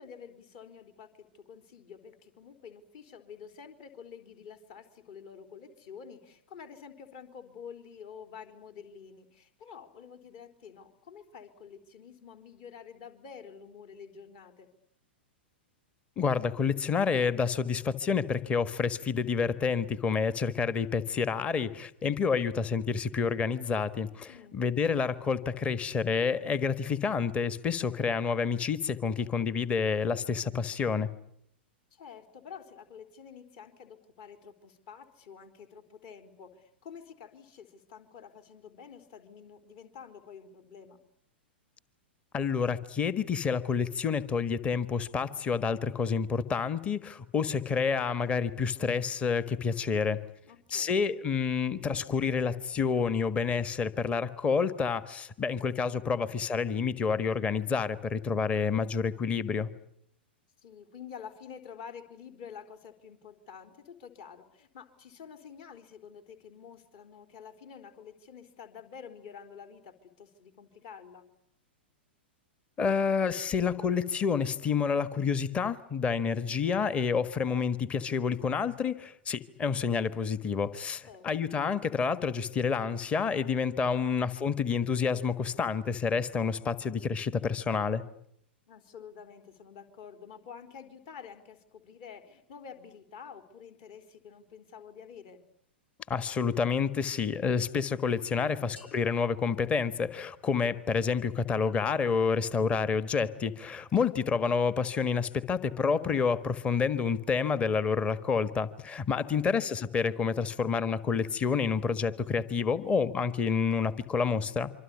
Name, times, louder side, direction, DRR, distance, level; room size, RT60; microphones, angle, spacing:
voice 1, 0.0-14.7 24.3-24.6 31.9-41.0 50.4-51.0 60.6-71.2 81.1-81.3 83.8-84.2 88.7-95.4 104.0-104.1 109.2-109.5, left 7 dB, 45° left, 8 dB, 4.2 m, -49 dB
voice 2, 16.2-31.1 42.3-50.2 50.7-59.7 72.8-88.0 96.1-114.7, left 5 dB, 20° left, 14 dB, 1.4 m, -29 dB
sound 1, 98.8-100.7, left 3 dB, 80° left, 7.9 m, -58 dB
26.0 x 25.5 x 8.5 m, 0.72 s
figure-of-eight pair, 100°, 6 cm